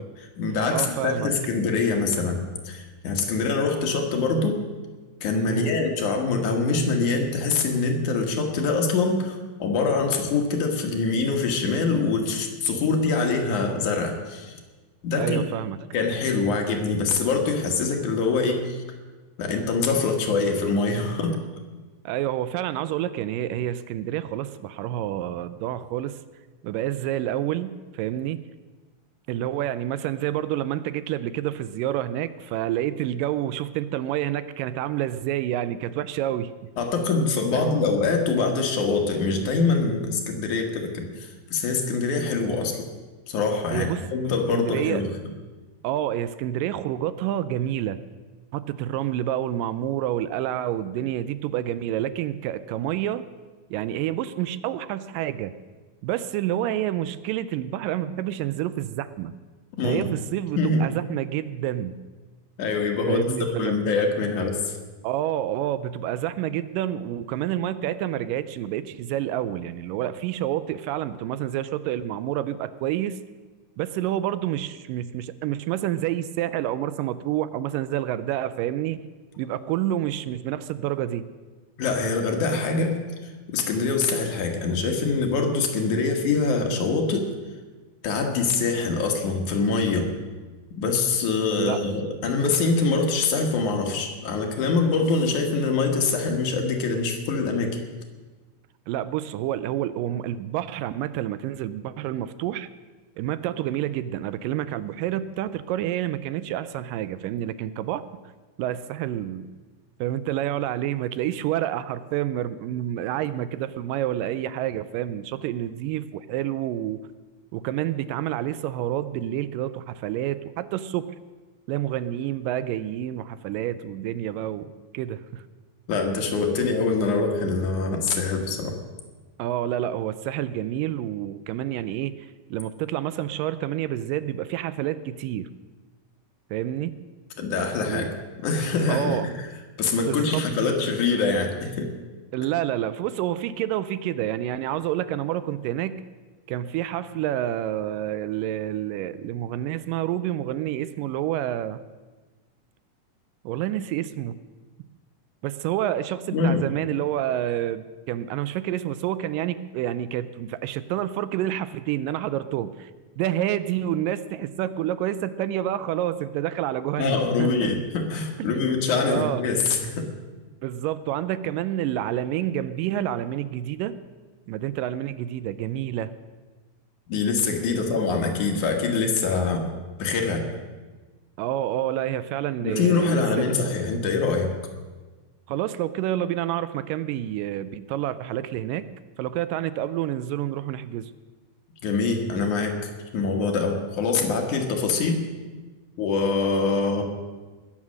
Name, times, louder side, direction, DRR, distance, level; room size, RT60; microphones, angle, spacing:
voice 1, 0.2-4.6 5.2-14.6 15.0-15.4 15.9-18.8 19.4-21.4 36.8-42.9 43.3-45.1 59.7-60.0 60.6-60.9 62.6-63.3 63.6-64.8 81.8-83.0 83.5-87.3 88.0-90.1 90.8-97.8 125.9-128.7 137.4-138.1 138.4-139.3 139.8-141.9 156.3-156.6 167.0-170.0 177.1-179.7 180.0-180.4 182.6-184.5 191.8-195.2 196.0-197.0, left 4 dB, 65° left, 3 dB, 2.7 m, -24 dB
voice 2, 0.7-1.3 5.5-5.7 15.2-15.8 22.1-26.1 26.6-28.4 29.3-36.5 43.7-44.1 44.5-45.0 45.8-48.0 48.5-53.2 53.7-55.5 56.0-59.3 59.8-62.0 63.1-63.8 65.0-73.2 73.8-79.0 79.4-81.3 91.6-91.8 98.9-102.7 103.2-108.0 108.6-109.5 110.0-117.0 117.5-121.1 121.7-125.4 129.4-135.5 136.5-136.9 137.9-138.2 138.9-139.3 140.0-140.5 142.3-146.0 146.5-151.8 153.4-154.4 155.4-162.9 163.2-167.7 169.1-169.4 170.6-174.0 174.5-176.1 181.4-183.5 185.5-188.9 189.2-191.1, right 12 dB, 85° right, 15 dB, 2.2 m, -28 dB
20.0 x 7.3 x 6.4 m, 1.3 s
omnidirectional pair, 3.9 m